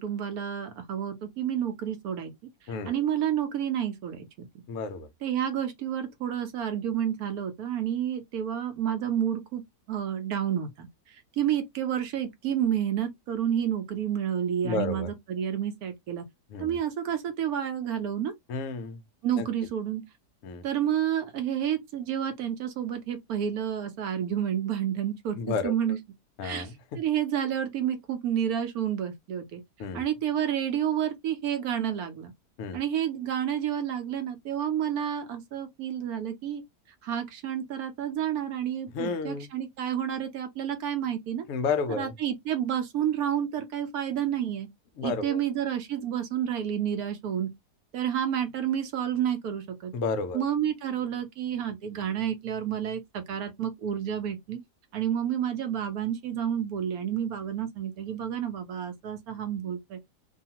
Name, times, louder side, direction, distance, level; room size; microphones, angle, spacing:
voice 1, 0.0-2.3 2.6-4.5 5.2-9.6 9.9-16.2 16.6-18.3 19.2-20.0 20.6-25.4 25.6-26.0 26.4-26.7 27.0-29.6 29.9-32.3 32.7-36.6 37.0-41.4 42.0-44.7 45.0-47.5 47.9-49.9 50.3-54.6 54.9-60.0, right 9 dB, 70° right, 1.0 m, -30 dB
voice 2, 4.7-5.1 14.6-15.1 16.5-16.8 18.5-19.0 19.4-19.5 20.4-20.6 25.3-25.7 26.4-27.0 29.8-30.0 32.6-32.8 38.9-39.5 41.5-42.1 45.0-45.4 49.9-50.4, left 4 dB, 70° left, 0.8 m, -31 dB
2.7 x 2.4 x 2.8 m
omnidirectional pair, 1.8 m